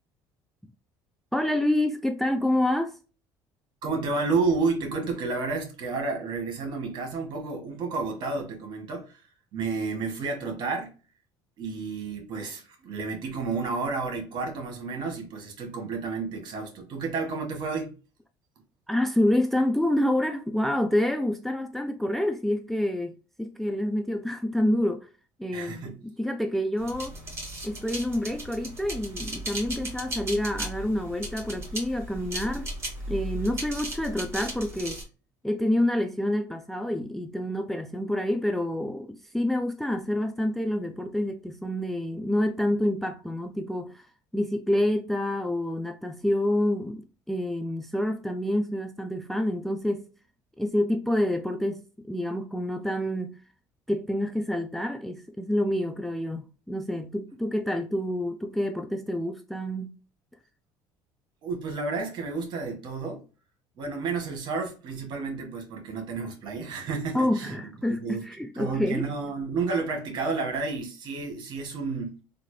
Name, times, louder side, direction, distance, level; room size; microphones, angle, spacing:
voice 1, 1.3-2.9 18.9-23.1 23.4-25.1 25.4-27.2 27.6-32.7 33.1-35.0 35.4-44.0 44.3-50.0 50.6-53.4 53.9-59.9 67.1-69.0, left 1 dB, 5° left, 0.4 m, -27 dB
voice 2, 3.8-9.2 9.5-10.9 11.6-17.9 25.5-26.0 61.4-63.2 63.8-67.5 67.8-68.2 68.5-72.1, right 4 dB, 55° right, 1.5 m, -31 dB
sound 1, 26.8-35.0, right 1 dB, 30° right, 2.0 m, -36 dB
3.6 x 2.5 x 3.1 m
supercardioid pair, 95°, 9 cm